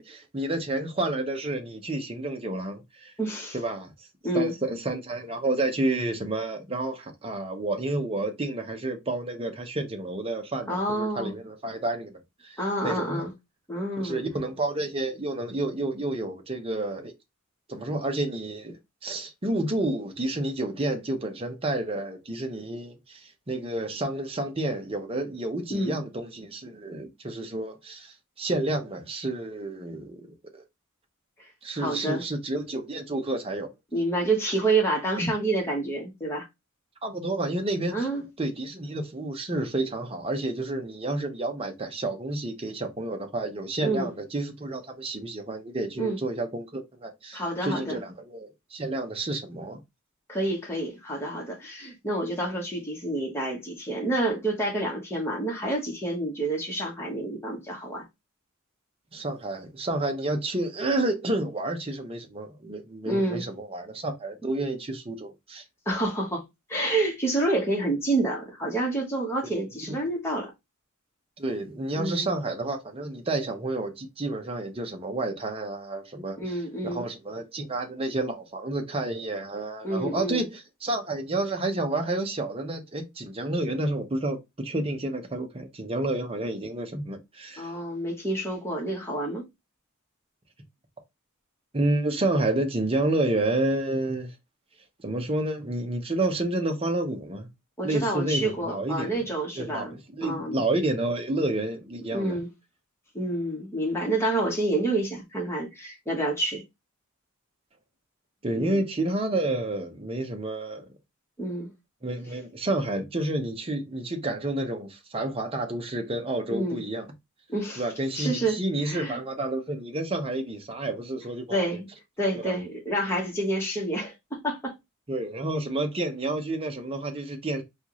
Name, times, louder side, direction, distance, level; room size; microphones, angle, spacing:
voice 1, 0.0-3.1 3.5-3.9 4.3-12.6 12.8-13.3 14.0-17.1 17.7-30.3 30.5-30.6 31.6-33.7 35.2-35.3 37.0-38.1 38.4-49.8 59.1-65.6 69.9-70.0 71.4-76.4 76.8-87.7 91.7-94.3 95.0-97.5 97.8-99.2 99.6-102.4 108.4-110.8 112.0-117.1 117.8-121.8 122.4-122.6 125.1-127.6, right 2 dB, 25° right, 0.8 m, -30 dB
voice 2, 3.2-3.6 4.2-4.5 10.7-11.3 12.6-13.3 13.7-14.2 25.7-26.0 31.8-32.2 33.9-36.5 37.9-38.2 43.8-44.1 46.0-46.2 47.3-48.0 50.3-58.0 63.1-63.4 65.8-66.4 66.7-70.5 71.9-72.3 76.4-77.0 79.8-80.5 87.6-89.4 97.8-100.6 102.1-102.5 103.1-106.6 108.6-108.8 111.4-111.7 116.5-116.8 117.5-117.8 118.1-118.6 118.8-119.2 121.5-121.9 122.2-124.7, right 2 dB, 10° left, 1.2 m, -28 dB
4.4 x 2.4 x 3.0 m
head